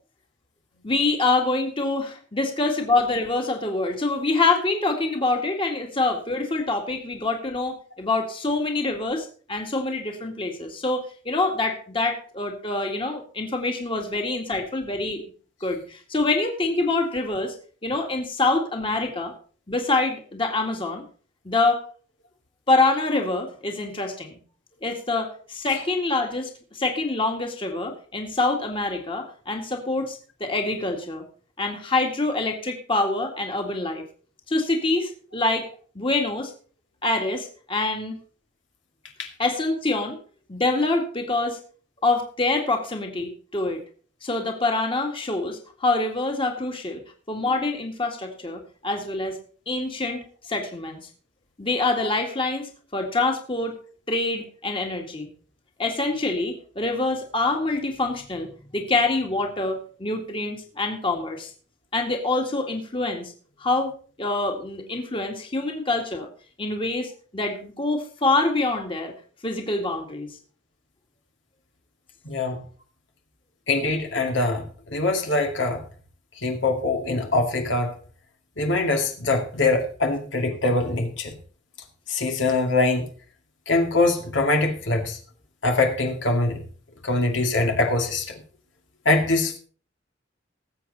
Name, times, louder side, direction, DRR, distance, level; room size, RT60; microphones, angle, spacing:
voice 1, 0.8-15.2 15.6-17.5 17.8-19.3 19.7-21.0 21.5-21.8 22.7-24.4 24.8-31.2 31.6-34.0 34.5-35.7 36.0-36.5 37.0-38.2 39.4-40.2 40.5-41.6 42.0-43.8 44.2-47.0 47.3-49.4 49.7-51.0 51.6-53.7 54.1-55.3 55.8-61.5 61.9-63.3 63.6-66.3 66.6-69.1 69.4-70.4, left 2 dB, 30° left, 3 dB, 2.0 m, -25 dB
voice 2, 72.3-72.6 73.7-74.6 74.9-75.8 76.4-77.9 78.6-81.3 82.1-83.1 83.7-85.2 85.6-86.6 87.0-88.2 89.1-89.6, left 2 dB, 80° left, 3 dB, 2.2 m, -23 dB
18.5 x 7.9 x 4.1 m, 0.43 s
head